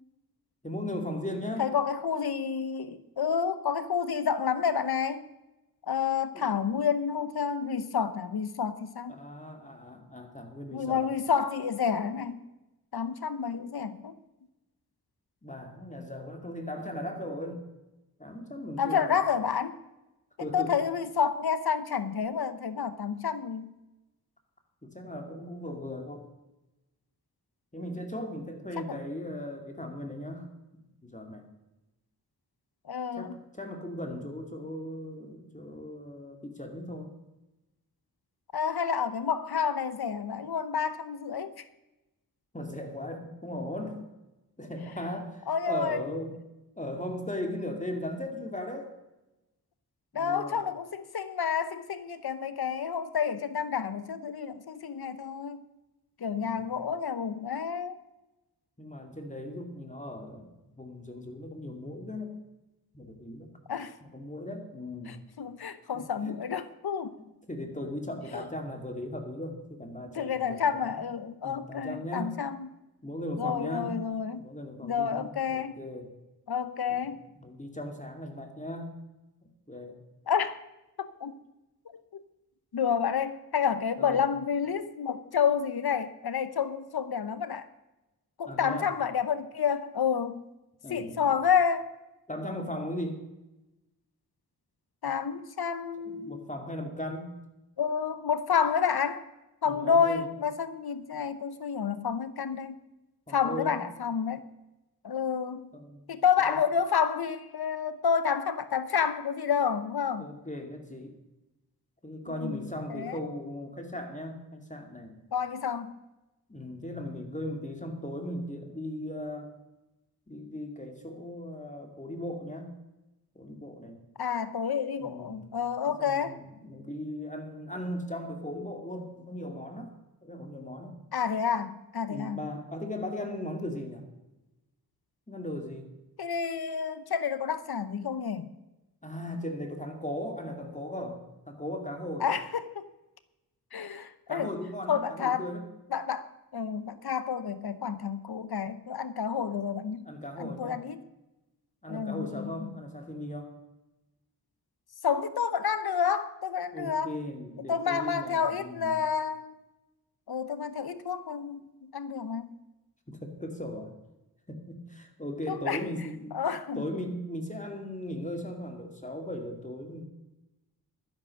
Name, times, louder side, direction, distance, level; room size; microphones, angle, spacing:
voice 1, 0.6-1.8 6.3-6.5 9.1-11.1 15.4-17.6 18.2-19.2 20.4-20.8 24.8-26.3 27.7-30.5 31.0-31.5 33.2-37.1 42.5-44.1 44.6-46.4 46.8-48.9 50.1-50.6 56.4-56.7 58.8-62.4 62.9-63.5 64.0-65.2 65.9-66.4 67.2-71.0 71.4-72.4 73.0-73.9 74.3-76.1 76.9-77.1 77.4-79.0 79.7-80.0 84.0-84.2 88.5-88.9 90.8-91.3 92.3-93.2 96.1-97.3 99.6-100.3 103.3-103.8 105.7-106.0 106.5-106.6 110.2-111.1 112.0-115.2 116.5-119.5 120.3-122.7 123.3-124.0 125.0-125.5 125.8-129.9 130.2-130.9 132.1-134.0 135.3-135.9 139.0-142.3 144.3-145.7 150.0-150.8 151.8-153.5 156.7-159.0 163.1-163.9 164.5-166.4 166.7-170.1, left 1 dB, 20° left, 2.4 m, -38 dB
voice 2, 1.6-5.3 5.9-9.2 10.7-12.5 12.9-14.2 18.8-19.8 20.4-23.7 32.8-33.3 38.5-41.6 45.5-46.0 50.1-55.6 56.2-58.0 63.7-63.9 65.1-67.1 68.3-68.4 70.1-72.7 73.4-74.5 74.8-75.8 76.5-77.2 80.3-80.6 81.0-81.4 82.7-87.7 88.4-90.4 90.9-91.9 95.0-96.4 97.8-99.2 99.6-102.8 103.3-104.4 105.0-105.7 106.1-110.3 112.4-113.2 115.3-116.0 124.2-126.3 131.1-132.4 136.2-138.5 142.2-142.9 143.7-144.5 144.9-145.5 145.9-150.0 150.4-151.0 151.9-152.7 155.0-157.1 157.7-159.6 160.3-162.5 165.5-165.8 166.3-166.8, left 7 dB, 85° left, 0.8 m, -29 dB
12.0 x 10.5 x 6.4 m
wide cardioid pair, 65°, 37 cm